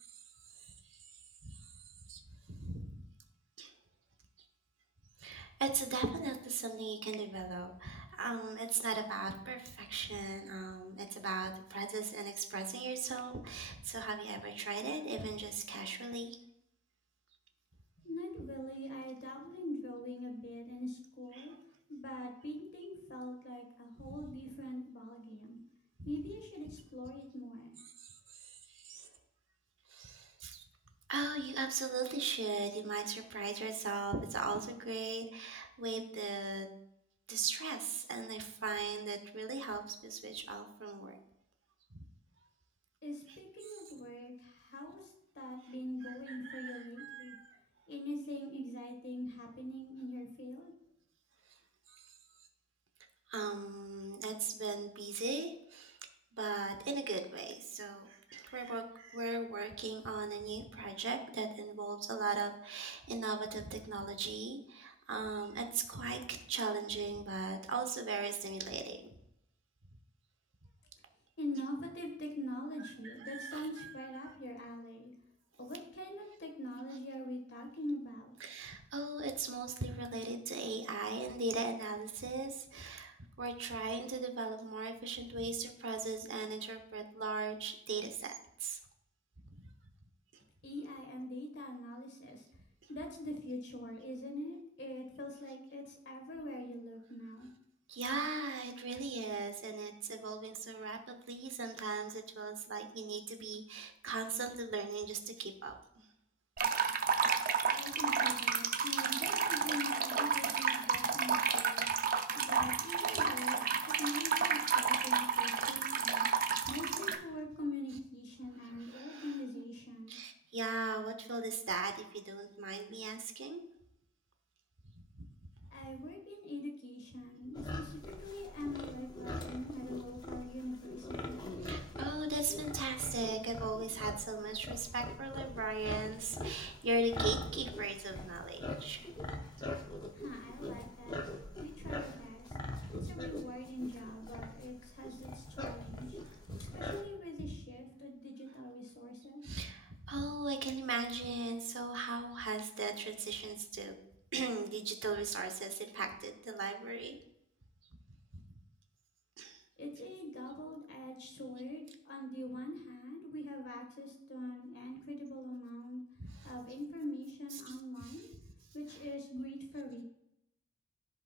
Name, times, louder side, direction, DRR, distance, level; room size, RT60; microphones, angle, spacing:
voice 1, 0.5-1.0 1.4-1.7 2.1-2.2 2.5-2.9 3.6-3.7 5.2-16.4 21.3-21.6 24.0-24.3 26.0-26.4 26.7-26.8 27.8-29.1 29.9-30.6 31.1-36.7 37.3-41.2 41.9-42.0 43.3-43.7 45.6-45.7 46.0-47.6 51.9-52.2 53.3-56.0 56.4-69.0 71.5-71.6 72.8-74.3 78.4-88.3 88.6-88.8 89.5-89.7 93.0-93.1 97.9-106.1 108.7-108.8 112.6-112.7 114.0-114.2 116.6-116.7 118.6-119.4 120.1-123.6 125.1-125.2 131.6-139.1 141.8-142.0 142.8-143.1 145.9-146.8 147.4-147.6 148.5-148.6 149.4-154.0 154.3-157.2 158.3-158.4 159.4-159.6 166.2-166.5 167.5-168.4 168.9-169.1, right 4 dB, 70° right, 6 dB, 1.0 m, -39 dB
voice 2, 18.0-21.5 21.9-25.6 26.0-27.8 43.0-47.4 47.9-50.7 71.4-75.1 75.6-78.3 90.6-92.4 92.9-97.5 107.7-111.9 112.3-116.3 116.7-120.2 125.7-131.5 140.1-141.2 141.6-142.5 143.0-146.2 146.6-149.5 159.8-166.0 166.4-168.3 168.7-170.0, left 1 dB, 55° left, 3 dB, 1.7 m, -44 dB
sound 1, 106.6-117.1, right 6 dB, 45° right, 0.6 m, -32 dB
sound 2, 127.5-147.0, left 1 dB, 20° left, 0.6 m, -44 dB
14.5 x 5.2 x 2.4 m, 0.78 s
head